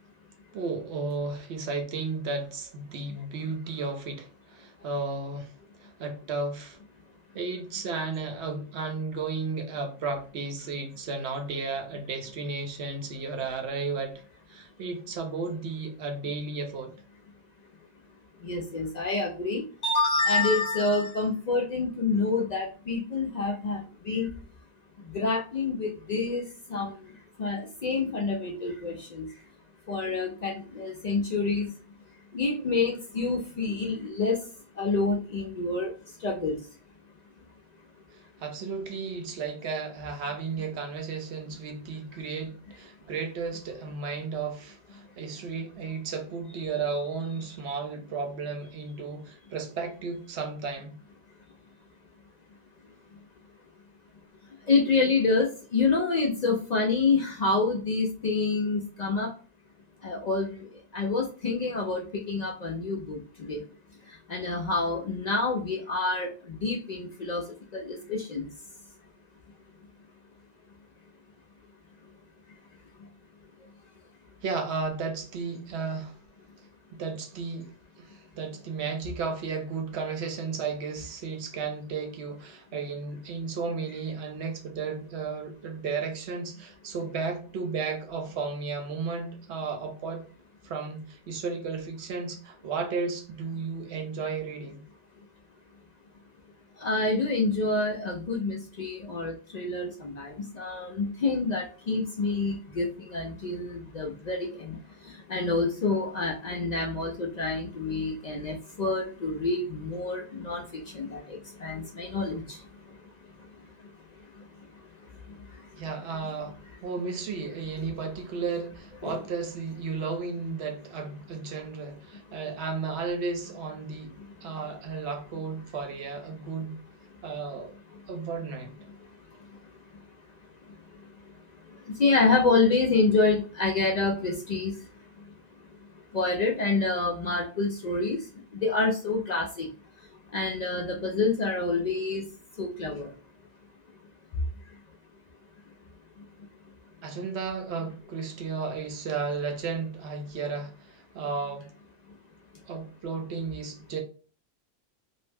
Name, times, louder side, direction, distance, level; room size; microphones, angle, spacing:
voice 1, 0.5-5.5 5.8-6.8 7.3-14.2 14.5-16.9 38.4-51.0 74.4-76.1 76.9-77.7 78.0-90.3 90.6-94.8 115.8-116.6 116.8-124.1 124.4-126.8 127.2-127.7 128.1-128.7 147.0-151.7 152.7-154.0, right 4 dB, 75° right, 0.9 m, -34 dB
voice 2, 18.4-24.3 25.1-26.5 26.7-26.9 27.4-29.3 29.9-31.7 32.3-34.4 34.8-35.9 36.2-36.6 54.7-59.3 60.0-60.6 60.9-63.6 64.3-67.4 67.7-68.5 96.8-104.8 105.3-110.6 110.9-112.6 119.0-119.2 132.0-134.7 136.1-138.2 138.5-139.7 140.3-142.3 142.6-143.1, left 3 dB, 55° left, 0.5 m, -27 dB
2.6 x 2.0 x 3.3 m
omnidirectional pair, 1.1 m